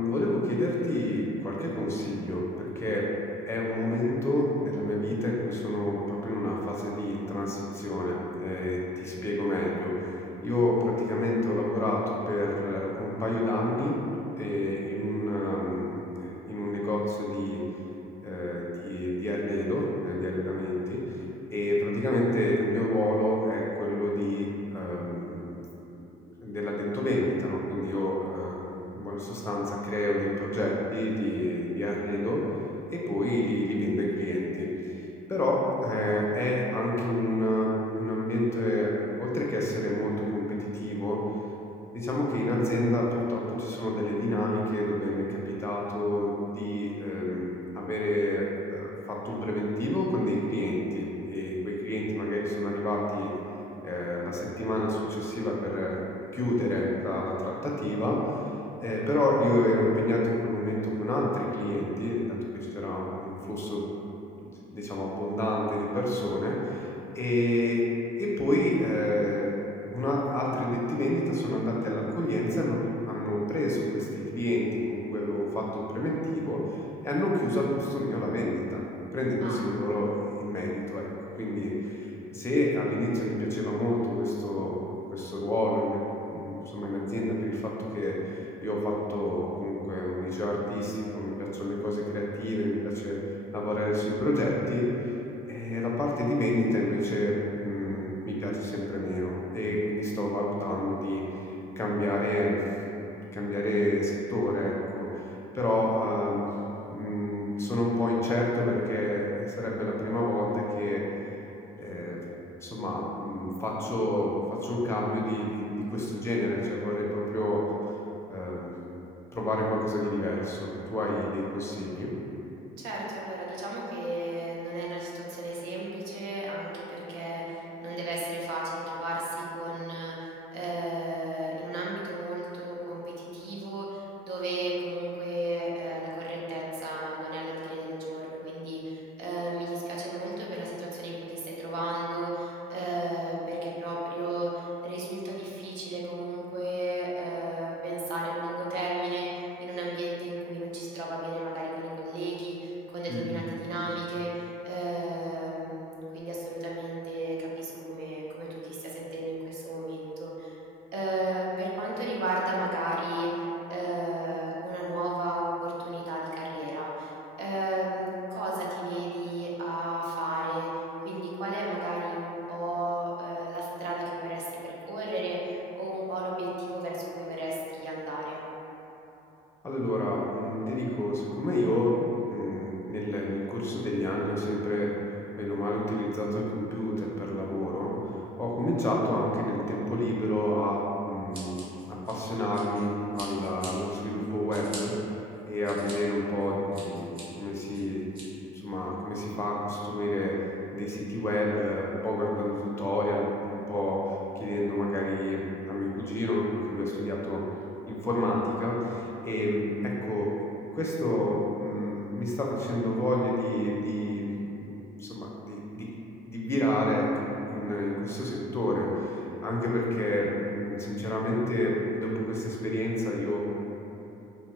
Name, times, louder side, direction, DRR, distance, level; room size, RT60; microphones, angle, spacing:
voice 1, 0.0-3.1 3.5-14.0 14.4-17.6 18.2-21.2 21.5-25.5 26.2-28.6 28.9-32.4 32.9-41.2 41.9-53.3 53.8-56.0 56.3-58.5 58.8-63.8 64.7-67.8 68.2-69.5 69.9-78.8 79.1-80.1 80.4-81.1 81.4-84.8 85.1-93.2 93.5-95.1 95.5-102.6 103.3-106.5 106.9-111.0 111.8-112.2 112.6-117.6 118.3-118.7 119.3-122.1 153.1-153.4 179.6-184.9 185.4-191.6 191.9-195.2 195.5-198.1 198.6-200.4 200.7-207.4 207.9-210.3 210.7-215.9 216.2-223.4, left 1 dB, 15° left, -3 dB, 0.4 m, -29 dB
voice 2, 122.8-160.6 160.9-178.4, right 1 dB, 90° right, -4 dB, 0.6 m, -34 dB
Scissors, 191.3-192.8 193.1-193.7 194.2-194.8 195.3-195.9 196.4-197.2 197.7-198.2, right 2 dB, 30° right, 0.8 m, -44 dB
2.7 x 2.2 x 3.0 m, 3.0 s
cardioid pair, 110°, 17 cm